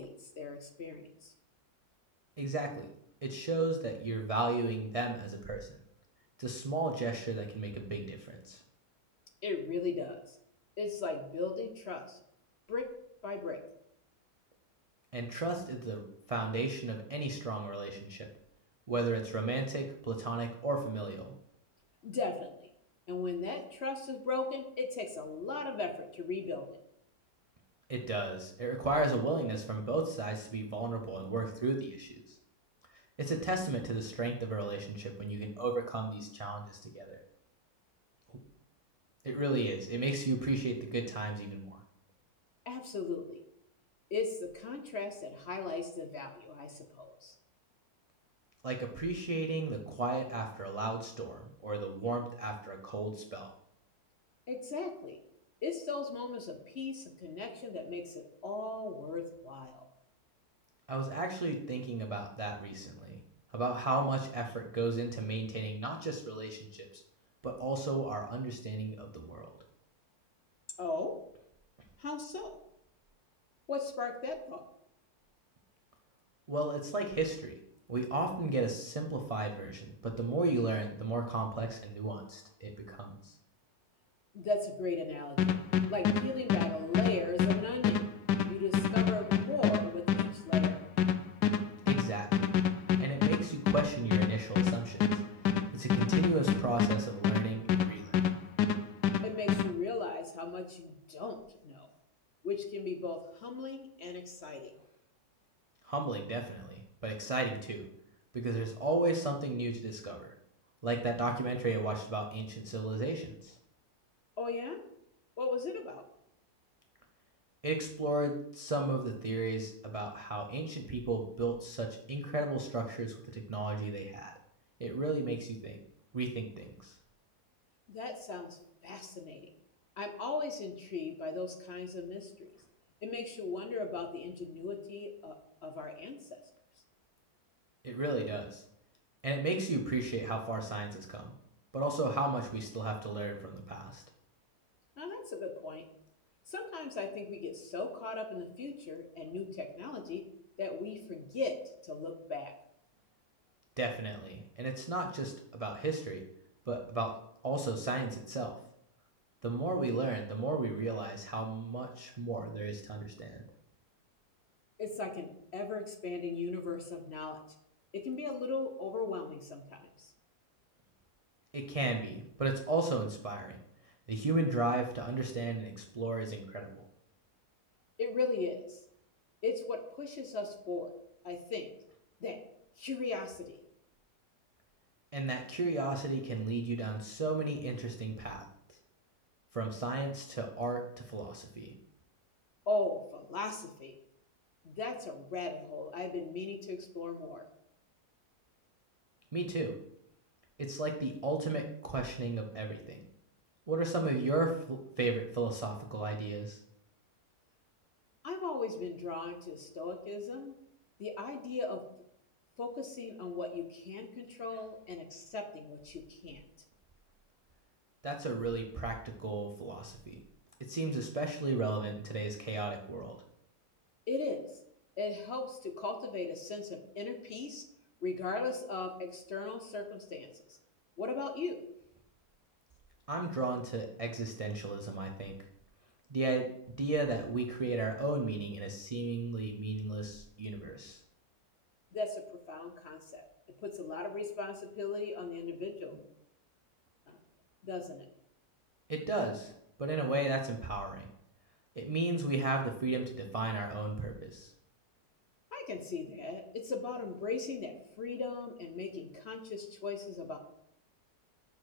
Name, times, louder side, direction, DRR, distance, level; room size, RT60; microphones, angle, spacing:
voice 1, 0.0-1.3 9.4-10.4 10.8-12.2 12.7-12.9 13.2-13.6 22.0-22.5 23.1-26.8 42.7-43.4 44.1-47.3 54.5-55.2 55.6-59.8 70.8-71.2 72.0-72.6 73.7-74.6 84.3-85.6 85.9-88.0 88.5-90.8 99.2-101.9 102.4-104.7 114.4-114.8 115.4-116.0 127.9-129.5 130.0-132.5 133.0-135.4 135.6-136.4 145.0-145.8 146.5-150.2 150.6-152.5 164.8-167.4 167.9-170.1 178.0-178.8 179.4-180.9 181.2-181.7 182.2-182.4 182.8-183.6 192.7-193.9 194.6-197.5 208.2-210.5 211.0-211.8 212.6-216.4 224.1-224.4 225.0-227.6 228.0-230.3 231.0-231.6 241.9-243.2 243.6-246.0 247.1-247.2 247.6-248.0 255.5-260.4, left 3 dB, 50° left, 6 dB, 0.9 m, -38 dB
voice 2, 2.4-2.9 3.2-5.8 6.4-8.6 15.1-18.3 18.9-21.3 27.9-32.4 32.9-37.2 38.3-38.4 39.2-41.8 48.6-53.5 60.9-63.2 63.5-67.0 67.4-69.5 76.5-77.6 77.9-83.4 91.9-92.5 93.0-98.2 105.8-107.9 108.3-110.4 110.8-113.6 117.6-124.3 124.8-125.8 126.1-127.0 137.8-138.6 139.2-141.3 141.7-144.0 153.8-156.2 156.7-157.2 157.4-158.5 159.4-163.4 171.5-176.9 185.1-188.8 189.5-191.8 199.3-199.8 200.6-203.0 203.7-206.6 214.5-214.6 218.0-220.2 220.6-223.2 233.1-235.5 236.1-236.5 236.8-241.0 248.9-251.1 251.8-254.5, right 2 dB, 60° right, 2 dB, 0.3 m, -34 dB
sound 1, 85.4-98.3 98.6-99.7, left 7 dB, 85° left, 1.2 m, -28 dB
6.7 x 4.5 x 6.3 m, 0.73 s
omnidirectional pair, 1.7 m